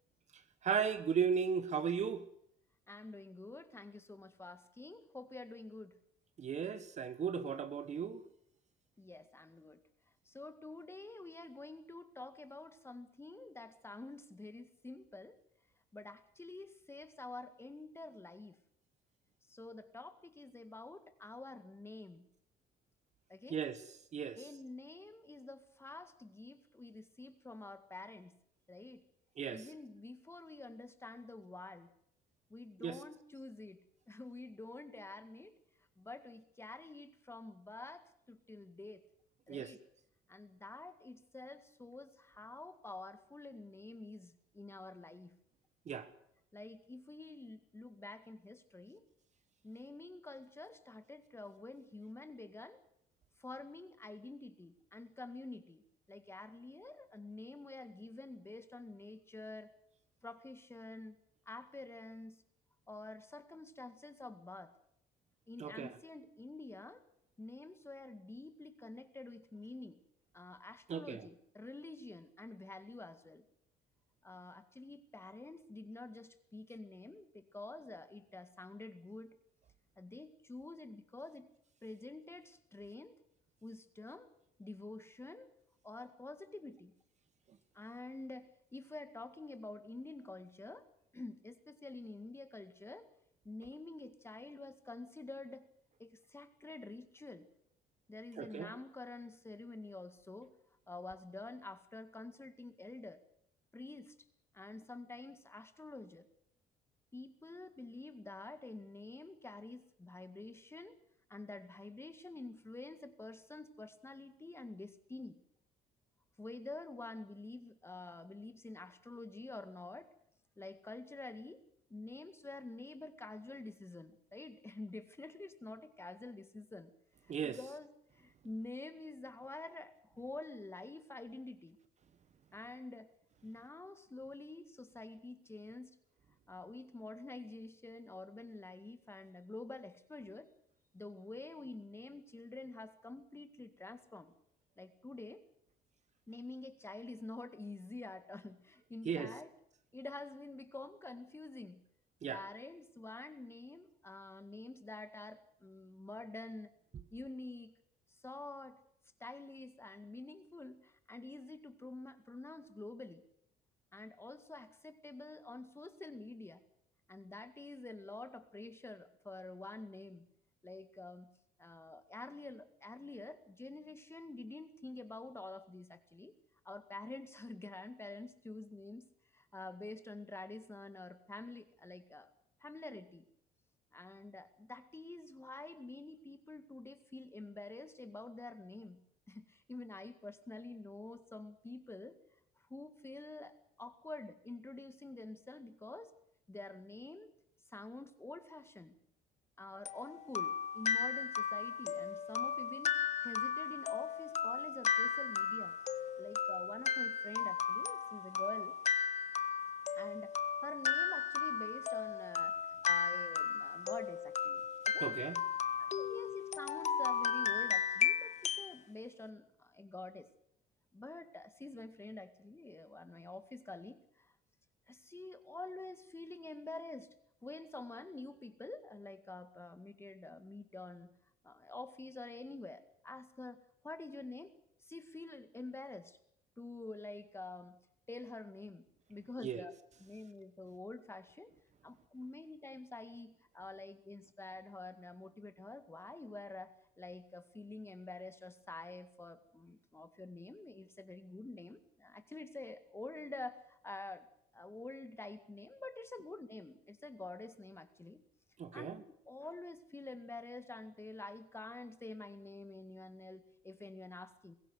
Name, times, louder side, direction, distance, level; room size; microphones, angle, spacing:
voice 1, 0.6-2.2 6.4-8.2 23.5-23.8 24.1-24.4 29.4-29.6 32.8-33.0 39.5-39.7 45.9-46.1 65.6-65.9 70.9-71.2 98.4-98.7 127.3-127.6 149.0-149.3 152.2-152.4 215.0-215.4 239.4-239.6 258.6-259.0, right 7 dB, 45° right, 1.3 m, -36 dB
voice 2, 2.9-6.0 9.0-9.8 10.3-15.4 15.9-18.6 19.5-22.3 23.3-23.6 24.3-28.3 28.7-29.0 29.5-31.9 32.5-33.8 34.1-35.5 36.0-39.0 39.5-39.8 40.3-45.3 46.5-49.0 49.6-52.8 53.4-55.8 56.1-59.7 60.2-61.2 61.5-62.4 62.9-64.7 65.5-67.0 67.4-70.0 70.3-73.4 74.2-79.3 80.0-81.5 81.8-83.2 83.6-84.3 84.6-85.5 85.8-86.9 87.7-90.9 91.1-93.1 93.4-95.7 96.0-97.4 98.1-100.5 100.9-103.2 103.7-104.2 104.5-106.3 107.1-111.0 111.3-115.4 116.4-120.1 120.6-121.6 121.9-126.9 127.2-131.8 132.5-133.1 133.4-136.0 136.5-140.5 140.9-144.3 144.8-145.4 146.3-149.5 149.9-151.8 152.3-156.7 157.1-157.7 158.1-158.8 159.2-163.2 163.9-166.6 167.1-170.2 170.6-171.3 171.6-176.3 176.6-182.3 182.6-183.2 183.9-189.0 189.3-192.2 192.6-196.1 196.5-197.3 197.7-198.9 199.6-202.9 203.2-205.7 206.2-208.7 209.9-210.3 210.6-215.2 215.7-220.3 220.9-224.4 224.9-227.1 227.4-231.1 231.4-234.5 234.8-236.2 236.6-237.8 238.1-239.7 240.0-241.5 241.8-254.3 254.5-258.2 258.7-258.9 259.3-264.5, left 2 dB, 15° left, 2.0 m, -49 dB
sound 1, 199.9-218.7, left 8 dB, 40° left, 0.8 m, -35 dB
22.5 x 16.0 x 8.0 m
cardioid pair, 110°, 17 cm